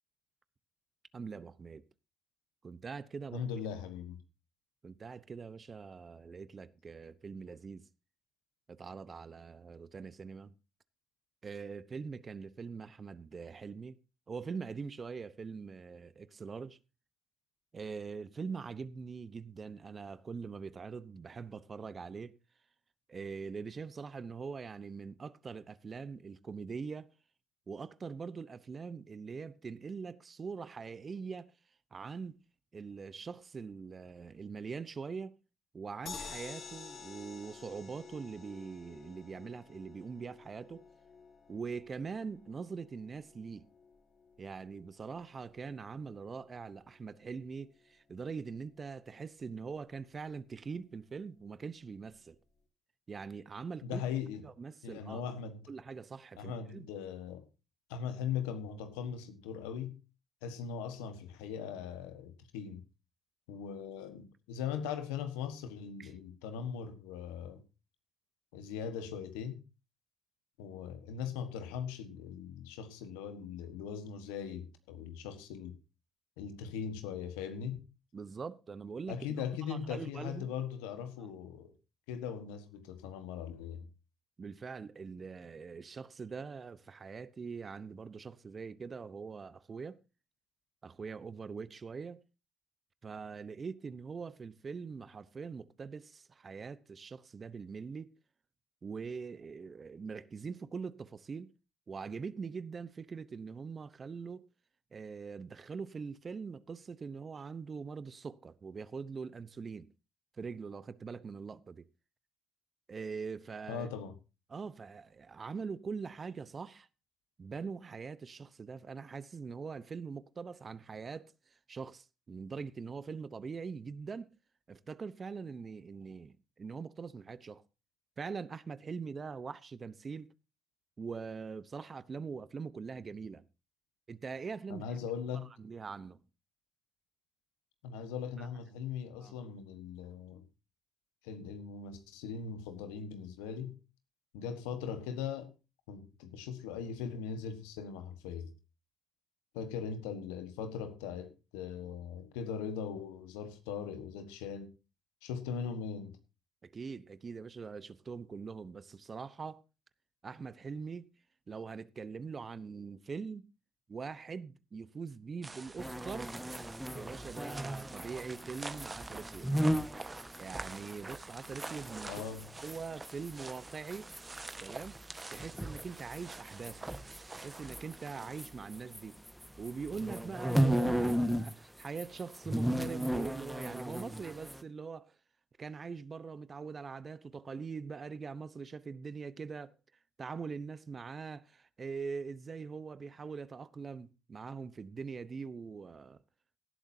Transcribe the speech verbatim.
عامل ايه يا ابو حميد؟ كنت قاعد كده يا ابو الحمد لله حميد. يا حبيبي. كنت قاعد كده يا باشا. لقيت لك آه، فيلم لذيذ اتعرض على روتانا سينما. آه، فيلم كان لفيلم احمد حلمي، هو فيلم قديم شويه، فيلم آه، اكس لارج. آه، الفيلم عاجبني جدا، انا كل ما بيتعرض بحب اتفرج عليه. آه، لان شايف صراحه ان هو يعني من اكتر الافلام الكوميديه، واكتر برضو الافلام اللي هي بتنقل لك صورة حقيقية عن الشخص ال- المليان شوية، وعن حياته وصعوباته اللي بي اللي بيعملها في اللي بيقوم بيها في حياته، وكمان نظرة الناس ليه. يعني بصراحة كان عمل رائع لأحمد حلمي، لدرجة إن أنت تحس إن هو كان فعلا تخين في الفيلم وما كانش بيمثل. يعني عمل ده كل حاجة حقيقي، ومثل يعني هو اه احمد كل حاجة صح في الفيلم. احمد آه، احمد حلمي كان متقمص الدور قوي. تحس ان هو اصلا في الحقيقه تخين. وزي ما انت عارف هنا في مصر ال- التنمر آه، زياده شويتين، والناس ما بترحمش ال- الشخص اللي هو ال- اللي وزنه زايد او الشخص ال- التخين شويه، فاهمني؟ بالظبط، انا بقول لك ان اكيد اكيد هم انت خلوا في حد بالهم. برضه تعرفه كده والناس بتتنمر عليه. بالفعل ال- الشخص ده في حياتي، عندي برضو شخص زي كده، وهو اخويا. اخويا اوفر ويت شويه، فلقيت ان هو في الفيلم حرفيا مقتبس حياه الشخص ده بالملي، ومركزين في كل التفاصيل. وعجبتني جدا فكره ان هم خلوا آه، دخلوا في الفيلم قصه ان هو عنده مرض السكر وبياخد له الانسولين في رجله، لو خدت بالك من اللقطه دي. آه، ف اه طبعا. اه فعملوا كل حاجة صح، بنوا حياة الشخص ده. فأنا حاسس إن هو الفيلم مقتبس عن حياة شخص، من درجة إن هو فيلم طبيعي جدا. افتكر فعلا إن إن إن هو مقتبس من حياة شخص. فعلا أحمد حلمي ده وحش تمثيل، وبصراحة أفلامه أفلامه كلها جميلة. أنت إيه أفلام انا عايز بتحب اقول لك تتفرج ليها عنه؟ انا عايز اقول لك ان احمد حلمي اصلا من ال- ال- الممثلين المفضلين بالنسبه لي. جت فتره كده كنت بشوف له اي فيلم ينزل في السينما حرفيا. فاكر انت ال- الفتره بتاعت آه، كده رضا وظرف طارق وزكي شان؟ شفت منهم ايه انت؟ اكيد اكيد يا باشا، شفتهم كلهم. بس بصراحة احمد حلمي لو هنتكلم له عن فيلم واحد يفوز بيه بالاوسكار، يا باشا ده طبيعي فيلم عسل اسود. يعني بص، عسل اسود من كتر اه هو فيلم واقعي، تمام، تحس انك انت عايش احداثه، تحس انك انت عايش مع الناس دي. وبيقول لك بقى اللي هو حياة شخص مغترب، اللي هو يعني هو مصري بس اللي هو كان عايش بره ومتعود على عادات وتقاليد، بقى رجع مصر شاف الدنيا كده، تعامل الناس معاه، إيه ازاي هو بيحاول يتأقلم معاهم في الدنيا دي.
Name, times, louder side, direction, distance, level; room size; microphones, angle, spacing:
voice 1, 1.1-1.8 2.6-3.4 4.8-7.9 8.7-10.5 11.4-14.0 14.3-16.8 17.7-22.4 23.1-27.1 27.7-31.5 31.9-32.4 32.7-35.4 35.7-40.9 41.5-43.7 44.4-52.4 53.1-54.0 54.4-55.3 55.7-56.9 66.0-66.1 78.1-79.2 79.7-80.5 81.2-81.3 84.4-90.0 90.8-92.2 93.0-98.1 98.8-101.5 101.9-104.5 104.9-109.9 110.4-111.9 112.9-113.9 114.5-116.9 117.4-121.3 121.7-124.3 124.7-127.6 128.2-130.3 131.0-133.4 134.1-134.9 135.6-136.2 138.4-138.5 139.2-139.3 156.6-159.6 160.2-161.1 161.5-163.4 163.9-166.3 166.9-169.5 170.4-172.2 172.6-174.1 174.6-175.0 175.3-176.9 177.3-179.2 179.6-185.1 185.6-189.7 190.2-196.2, right 5 dB, 40° right, 0.9 m, -43 dB
voice 2, 3.3-4.2 53.8-54.4 54.8-55.7 56.4-57.5 57.9-60.0 60.4-62.8 63.5-67.6 68.5-69.6 70.6-75.8 76.4-77.8 79.1-81.8 82.1-83.9 113.7-114.1 134.7-135.5 137.8-140.4 141.2-143.8 144.3-145.5 145.9-148.5 149.5-154.7 155.2-156.2 172.0-172.5, left 7 dB, 90° left, 1.4 m, -40 dB
sound 1, 36.1-48.3 48.7-48.8 49.1-49.2, left 5 dB, 60° left, 4.2 m, -52 dB
sound 2, 165.4-178.4, right 3 dB, 25° right, 1.3 m, -47 dB
sound 3, 165.8-172.8 173.0-179.0 179.3-181.5 181.8-184.6, equal, 5° right, 1.5 m, -35 dB
17.5 x 12.0 x 2.8 m
hypercardioid pair, 55°, 0 cm